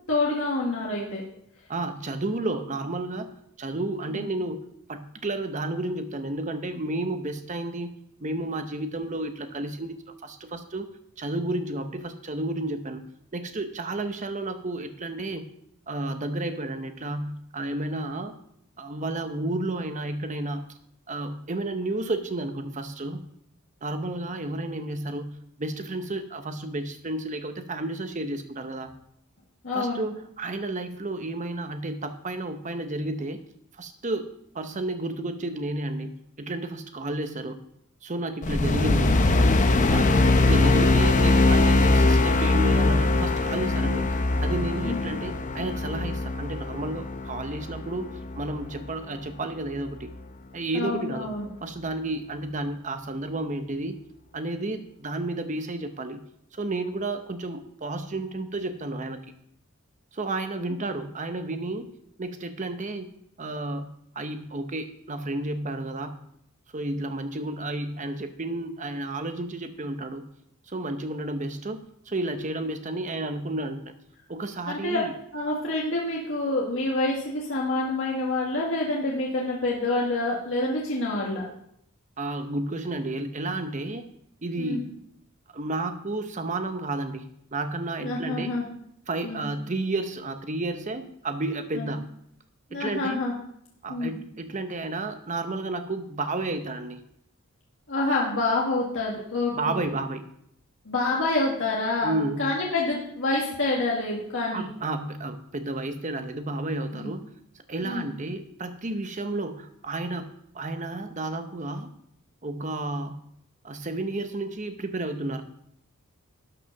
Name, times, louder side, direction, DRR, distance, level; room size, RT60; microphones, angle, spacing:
voice 1, 0.1-1.2 4.1-4.2 29.6-30.1 40.7-40.9 44.8-45.1 50.7-51.5 74.7-75.1 75.3-81.5 84.6-84.8 88.0-88.6 89.2-89.5 91.7-91.9 92.7-93.3 93.9-94.1 97.9-99.7 100.8-104.6 106.9-107.1 107.8-108.1, left 2 dB, 65° left, -4 dB, 1.6 m, -27 dB
voice 2, 1.7-3.3 3.6-4.6 4.9-7.9 8.2-10.9 11.2-13.0 13.3-15.4 15.9-18.3 18.8-20.6 21.1-23.2 23.8-28.9 29.7-33.4 33.8-36.1 36.4-37.6 38.0-39.1 39.9-50.1 50.5-51.3 51.6-54.0 54.3-56.2 56.5-59.2 60.1-61.9 62.2-63.1 63.4-66.2 66.7-70.2 70.7-71.8 72.1-73.9 74.3-75.1 82.2-84.0 84.4-84.9 85.5-87.2 87.5-88.5 89.1-92.1 92.7-93.2 93.8-97.0 99.5-100.2 102.0-102.5 104.5-107.3 107.7-110.3 110.5-111.9 112.4-113.2 113.6-115.4, right 2 dB, 35° right, 8 dB, 0.8 m, -31 dB
sound 1, 38.4-48.9, left 2 dB, 35° left, 0.7 m, -22 dB
12.0 x 4.9 x 5.9 m, 0.72 s
head